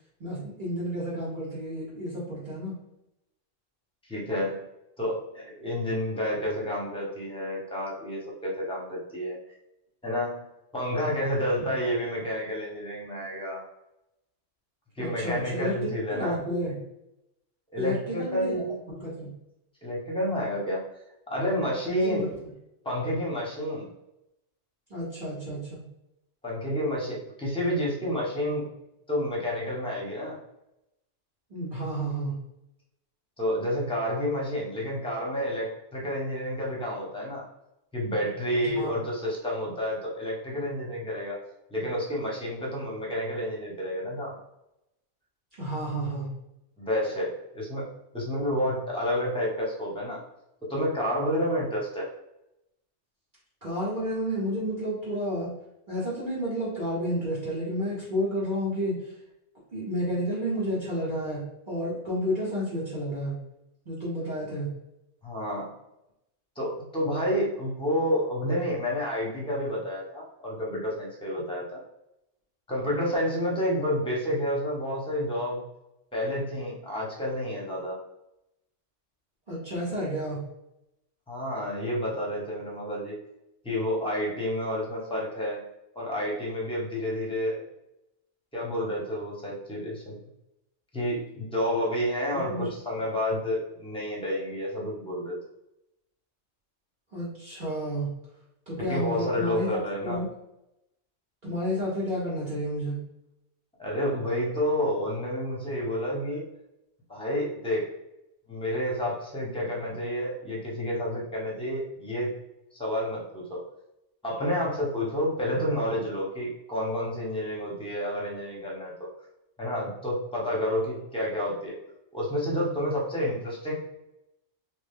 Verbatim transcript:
ना इंजन कैसा काम करता है, ये ये सब पढ़ता है ना। ठीक है। तो इंजन कैसे काम करती है, कार ये सब कैसे काम करती है है ना। पंखा कैसे चलता है ये भी मैकेनिकल इंजीनियरिंग में आएगा, कि अच्छा अच्छा, मैकेनिकल फील्ड है इलेक्ट्रिकल ना। कहाँ पे है? इलेक्ट्रिकल में इलेक्ट्रिकल, नहीं आता पंखा चल। इलेक्ट्रिकल में आएगा क्या। अरे मुझे मशीन, लगता पंखे की मशीन, है अच्छा अच्छा अच्छा। पंखे की मशीन, किसी भी चीज की मशीन तो मैकेनिकल में आएगी ना। हाँ हाँ हाँ। तो जैसे कार की मशीन, लेकिन कार में इलेक्ट्रिकल इंजीनियरिंग का भी काम होता है ना, कि बैटरी हाँ और जो सिस्टम होता है तो इलेक्ट्रिकल इंजीनियरिंग करेगा, लेकिन उसकी मशीन पे तो मैकेनिकल इंजीनियर करेगा ना काम। हाँ हाँ हाँ। वैसे इसमें इसमें भी बहुत अलग अलग टाइप का स्कोप है ना। तो तुम्हें कार वगैरह में इंटरेस्ट है। कार वगैरह में नहीं, मुझे मतलब थोड़ा ऐसा तो नहीं, मतलब कार में इंटरेस्ट है, लेकिन मैं एक्सप्लोर कर रहा हूँ कि मैकेनिकल भी मुझे अच्छा लग रहा है और कंप्यूटर साइंस भी अच्छा लग रहा है, जो तुम बताए थे। हाँ। तो तो भाई वो नहीं नहीं, मैंने आईटी का भी बताया था और कंप्यूटर साइंस का भी बताया था। कंप्यूटर साइंस में तो एक बेसिक है, उसमें बहुत सारी जॉब पहले थी, आजकल नहीं है ज्यादा। अच्छा, ऐसा है क्या? हाँ, ये बता रहे थे मेरे मौसा जी कि वो आईटी में और इसमें फर्क है। और आईटी में भी अब धीरे धीरे, क्या बोल रहे थे वो, सैचुरेशन, कि जॉब अभी है और कुछ समय बाद नहीं रहेंगी, ऐसा कुछ बोल रहे थे। अच्छा, तो क्योंकि क्या बहुत मतलब सारे तुम्हारे लोग कर हिसाब रहे से हैं ना। क्या, तुम्हारे हिसाब से क्या करना चाहिए मुझे? अरे वही तो, उनने भी मुझसे ये बोला कि भाई देख, मेरे हिसाब से क्या करना चाहिए या किसी के हिसाब से क्या करना चाहिए, ये सवाल मत पूछो। अपने आप से पूछो, पहले तो नॉलेज लो कि कौन कौन सी इंजीनियरिंग होती है, अगर इंजीनियरिंग करना है तो, है ना। तो पता करो कि क्या क्या होती है, उसमें से जो तुम्हें सबसे इंटरेस्टिंग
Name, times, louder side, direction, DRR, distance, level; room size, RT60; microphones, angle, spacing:
voice 1, 0.2-2.8 11.6-11.7 15.0-15.8 16.1-16.7 17.7-19.3 21.9-22.3 24.9-25.8 31.5-32.3 38.8-38.9 45.6-46.3 53.6-55.5 55.9-59.0 59.7-63.3 63.9-64.7 79.5-80.4 92.5-92.7 97.1-98.1 98.7-99.7 100.0-100.3 101.4-103.0, equal, 45° right, -8 dB, 1.1 m, -31 dB
voice 2, 4.1-4.6 5.0-9.4 10.0-10.5 10.7-13.6 15.0-16.4 17.7-18.8 19.8-20.9 21.3-22.3 22.8-23.9 26.4-28.7 29.1-30.4 33.4-37.5 37.9-44.4 46.8-50.2 50.7-52.1 65.2-65.7 66.6-71.8 72.7-75.7 76.1-78.0 81.3-83.2 83.6-85.7 85.9-87.6 88.5-90.2 90.9-95.4 98.9-100.2 103.8-106.4 107.1-107.9 108.5-112.3 112.7-113.6 114.2-119.1 119.6-121.7 122.1-123.7, equal, 5° left, -3 dB, 0.8 m, -30 dB
3.1 x 2.6 x 3.5 m, 0.87 s
omnidirectional pair, 1.3 m